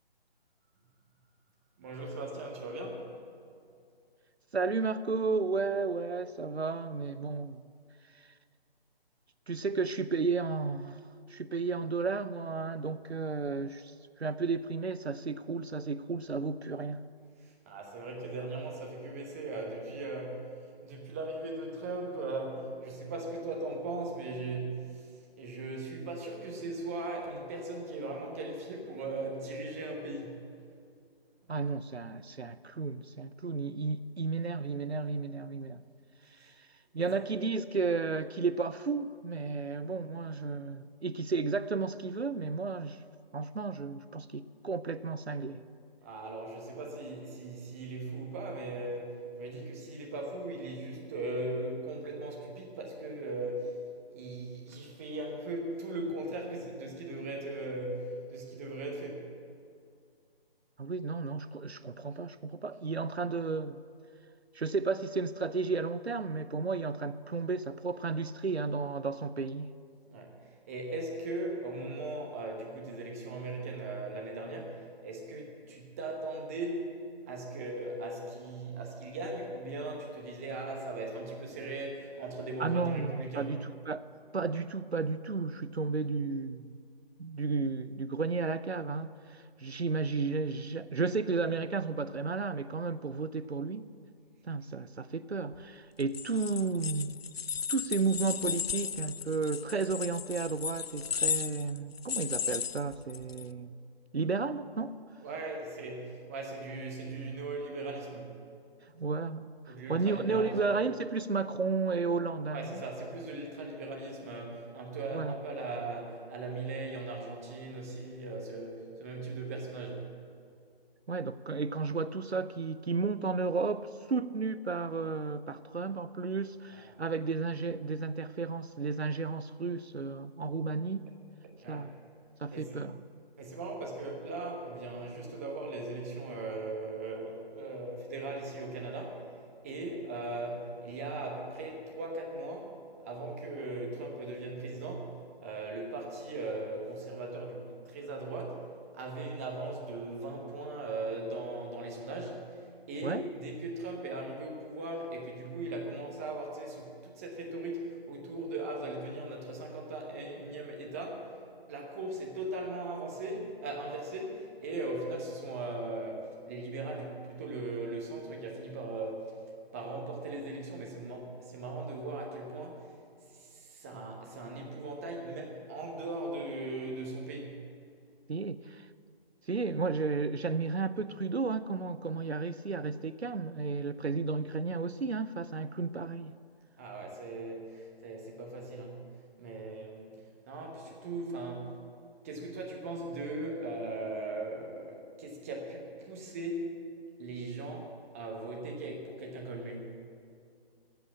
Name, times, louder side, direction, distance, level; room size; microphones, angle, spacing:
voice 1, 1.8-3.1 17.4-20.4 20.8-25.1 25.4-30.4 36.4-36.5 37.0-37.1 46.0-53.7 54.1-59.3 70.1-76.9 77.3-83.6 105.2-108.3 109.7-110.5 112.5-120.1 126.7-127.0 131.4-131.8 132.5-132.8 133.4-139.3 139.6-142.8 143.0-148.7 148.9-161.4 161.7-169.4 169.7-172.9 173.3-177.6 186.8-189.0 189.4-190.1 190.5-191.7 192.2-196.7 197.2-199.9, right 2 dB, 15° right, 1.0 m, -38 dB
voice 2, 4.5-7.6 9.5-11.0 11.3-13.9 14.2-17.0 31.5-35.8 36.6-36.7 36.9-43.0 43.3-45.6 60.8-63.8 64.5-69.7 82.6-84.0 84.3-86.8 87.2-93.9 94.4-97.2 97.7-103.8 104.1-105.0 109.0-112.8 115.1-115.4 121.1-131.1 131.7-131.9 132.4-133.0 153.0-153.3 178.3-178.9 179.5-186.3, right 4 dB, 90° right, 0.7 m, -33 dB
sound 1, 96.0-103.4, left 7 dB, 75° left, 0.5 m, -35 dB
13.0 x 8.0 x 8.6 m
figure-of-eight pair, 150°, 31 cm